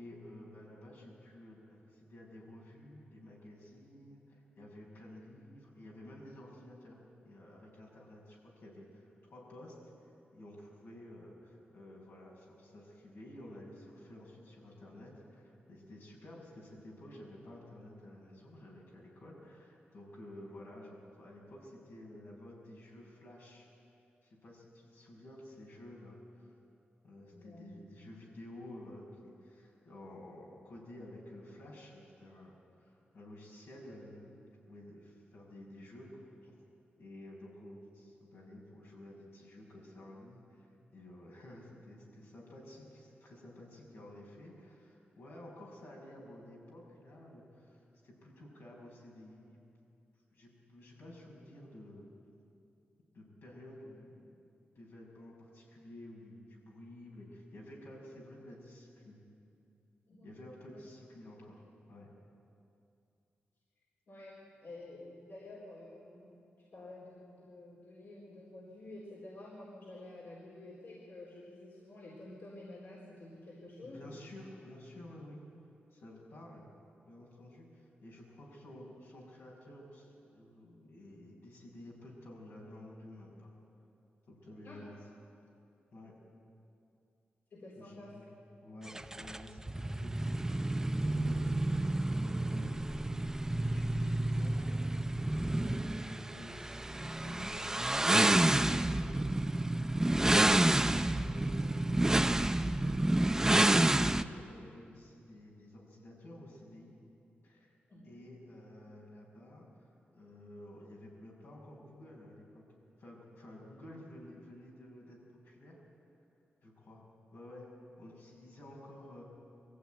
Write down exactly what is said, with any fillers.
Et heu, bah, là-bas, j'ai pu, heu, accéder à des revues, des magazines, il y avait plein de livres et il y avait même des ordinateurs et heu, avec internet. Je crois qu'il y avait trois postes et on pouvait, heu heu, voilà, s on s'inscrivait et on allait surfer ensuite sur internet et c'était super parce qu'à cette époque, j'avais pas internet à la maison, j'avais qu'à l'école. Donc heu, voilà, je à l'époque, c'était, heu, la mode des jeux flash. Je sais pas si tu te souviens de ces jeux-là? Heu, c'était Bien des sûr. des jeux vidéo, heu, qui en en codés avec, heu, Flash. C'était un un logiciel, heu, qui pouvait faire des des jeux, quoi. Et heu, donc on on allait pour jouer à des petits jeux comme ça en ligne et heu, c'était c'était sympathique, c'est très sympathique et en effet, ouais, encore ça allait à mon époque là, heu, c'était plutôt calme. C'est des j'ai j'ai pas le souvenir de de période ou d'événements particuliers où il y a eu du bruit, mais il y avait quand même, c'est vrai, de la discipline. Il y avait un peu de Oui. discipline encore. Ouais. Ouais, et d'ailleurs, euh, tu parlais de, de, de livres, de revues, et cetera. Moi, quand j'allais à la bibliothèque, euh, je lisais souvent les Tom-Tom et Nana, ça te dit quelque chose? Bien sûr, bien sûr, oui, oui. Ça me parle, bien entendu. Et je crois que son, son créateur euh, est décédé il y a peu de temps, il y a un an ou deux, même pas. Tom Tom et Ah, Nana. Ouais. c'était Je- sympa ça. Ouais, ouais, ouais. Et puis, ouais, il y avait aussi des, des ordinateurs au C D I. Mhm. Et euh, là-bas, euh, il n'y avait même pas encore Google à l'époque. Enfin, Goo- enfin, Google venait, venait de- d'être populaire, je crois. Ouais, ouais. On utilisait encore. euh,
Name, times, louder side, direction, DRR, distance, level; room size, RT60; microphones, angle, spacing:
voice 1, 0.0-9.8 10.3-23.7 24.2-26.5 27.0-34.4 34.7-36.5 37.0-40.7 40.9-49.6 50.3-52.1 53.1-54.4 54.7-59.2 60.2-61.6 61.9-62.1 73.8-75.4 75.9-76.7 77.0-83.5 84.3-85.0 85.9-86.2 87.8-88.3 88.6-90.2 91.0-91.5 92.2-92.9 93.4-94.7 95.4-97.9 98.2-99.5 101.1-106.9 107.4-107.8 108.0-112.6 113.0-115.8 116.6-117.0 117.3-117.7 118.0-119.2, left 1 dB, 85° left, -3 dB, 6.2 m, -52 dB
voice 2, 27.3-27.7 60.1-60.3 60.7-60.8 64.1-66.3 66.7-74.1 84.6-84.8 87.5-88.3 107.9-108.1, left 2 dB, 70° left, -5 dB, 3.9 m, -50 dB
sound 1, 88.9-104.2, right 1 dB, 15° right, 0.6 m, -29 dB
22.0 x 15.0 x 9.4 m, 2.6 s
cardioid pair, 85°, 4 cm